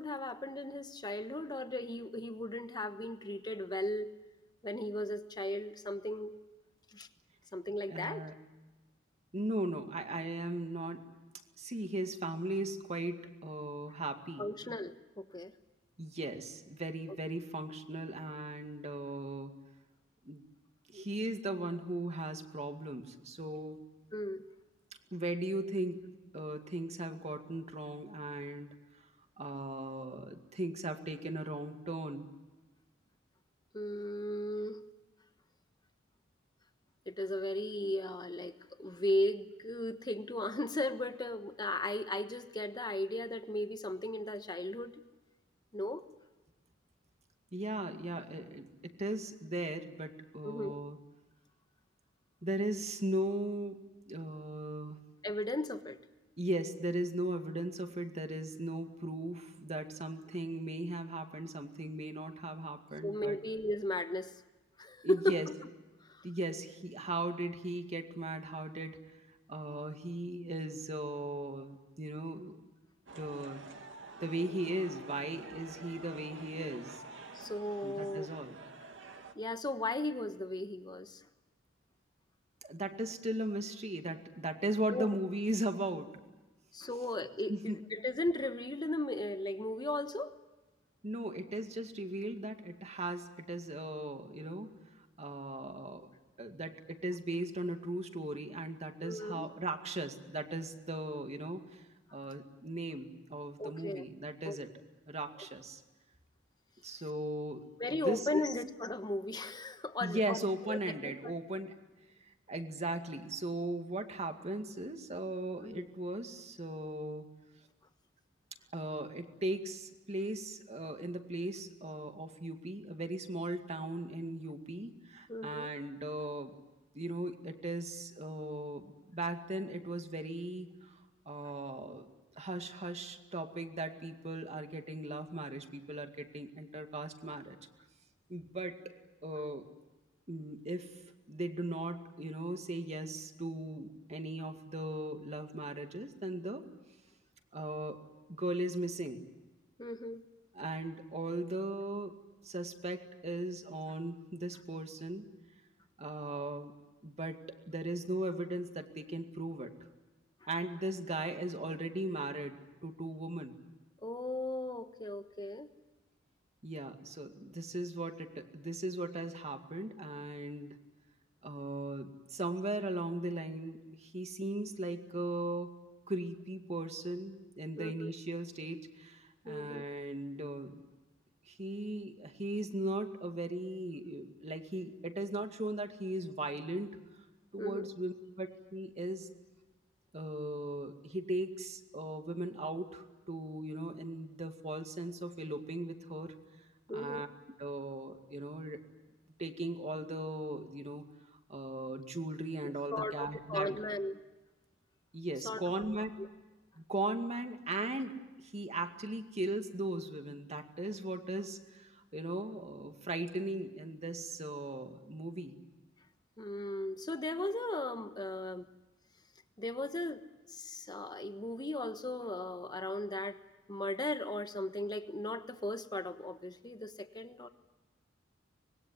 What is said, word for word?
have happened in his childhood, or he he wouldn't have been treated well when he was a child, something something like that? Uh, no, no, I, I am not. See, his family is quite uh, happy. Functional. Okay. Yes, very, very functional, and uh, he is the one who has problems. So, Hmm. where do you think uh, things have gotten wrong and uh, things have taken a wrong turn? Mm, it is a very uh, like vague uh, thing to answer, but um, I I just get the idea that maybe something in the childhood. No. Yeah, yeah, it, it is there, but Mm-hmm. uh, there is no. Uh, Evidence of it. Yes, there is no evidence of it. There is no proof that something may have happened, something may not have So happened. But maybe it is madness. yes, yes. He, how did he get mad? How did uh, he is, uh, you know, the the way he is? Why is he the way he is? That is So all. yeah, so why he was the way he was? That is still a mystery. That that is what the Oh, movie is about. so it, it, it isn't revealed in the mo- uh, like movie also? No, it is just revealed that it has it is uh, you know uh, that it is based on a true story, and that is how Mm. Rakshas, that is the you know uh, name of the Okay. movie. That is it, Okay. Rakshas. So Very this open-ended is, sort of movie. or or yes, open ended, open. Exactly. So what happens is, uh, it was. Uh, uh, it takes place uh, in the place uh, of U P, a very small town in U P, Mm-hmm. and uh, you know it is uh, back then it was very uh, hush hush topic that people are getting love marriage, people are getting intercaste marriage, but uh, mm, if they do not you know say yes to any of the love marriages, then the uh, girl is missing, Mm-hmm. and all the suspect is on this person, uh, but there is no evidence that they can prove it, and this guy is already married to two women. Oh, okay, okay. Yeah, so this is what it this is what has happened, and uh, somewhere along the line he seems like a creepy person in the Mm-hmm. initial stage, Mm-hmm. and uh, he he is not a very like he it is not shown that he is violent towards Mm-hmm. women, but he is uh, he takes uh, women out to you know in the false sense of eloping with her, and Mm-hmm. uh, you know r- taking all the you know uh, jewelry and all the Sort of cash a that, con man. yes, Sort of a con man, con man. con man, and he actually kills those women. That is what is you know uh, frightening in this uh, movie. Hmm. So there was a um, uh, there was a, s- uh, a movie also uh, around that murder or something, like not the first part of obviously the second or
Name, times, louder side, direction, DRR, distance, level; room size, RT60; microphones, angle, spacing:
voice 1, 0.0-4.2 4.6-6.4 6.9-7.1 7.5-8.3 14.4-15.5 24.1-24.4 33.7-34.8 37.1-44.9 45.7-46.0 50.4-50.7 55.2-56.0 63.0-64.3 64.8-65.4 66.1-66.2 77.3-78.3 79.3-81.2 84.9-85.2 86.7-90.3 99.0-99.5 103.6-104.0 104.4-104.6 107.8-110.4 110.6-111.3 115.6-115.7 125.3-125.7 149.8-150.2 164.0-165.7 177.8-178.1 179.5-179.8 187.6-187.9 196.9-197.3 202.9-204.2 205.4-205.6 216.4-218.7 219.6-220.2 220.5-223.4 223.7-227.5, left 1 dB, 20° left, 9 dB, 1.3 m, -36 dB
voice 2, 7.9-8.3 9.3-11.0 11.6-14.5 16.0-19.5 20.2-20.4 20.9-23.8 25.1-26.0 26.3-28.7 29.4-32.3 47.5-51.0 52.4-55.0 56.4-63.4 65.0-65.5 66.2-69.0 69.5-72.6 73.2-73.6 74.2-77.0 77.8-78.6 82.6-86.1 87.5-87.8 91.0-94.7 95.2-96.1 96.4-101.8 102.1-104.7 105.1-105.8 106.8-107.6 107.9-108.6 110.0-111.8 112.5-117.2 118.7-126.5 126.9-131.0 131.3-132.1 132.4-137.6 138.3-138.8 139.2-139.7 140.3-141.0 141.3-146.6 147.5-148.0 148.4-149.2 150.5-152.1 152.4-155.3 156.0-156.7 157.0-159.7 160.5-163.5 166.6-170.8 171.4-175.8 176.1-180.8 181.4-187.0 187.5-189.3 190.1-196.3 196.9-197.3 197.6-198.8 199.4-201.0 201.5-203.7 205.1-206.1 206.8-208.1 208.4-215.6, right 1 dB, 35° right, 7 dB, 2.1 m, -38 dB
sound 1, 73.1-79.3, right 3 dB, 75° right, 2.3 m, -49 dB
25.0 x 21.0 x 9.7 m, 1.1 s
head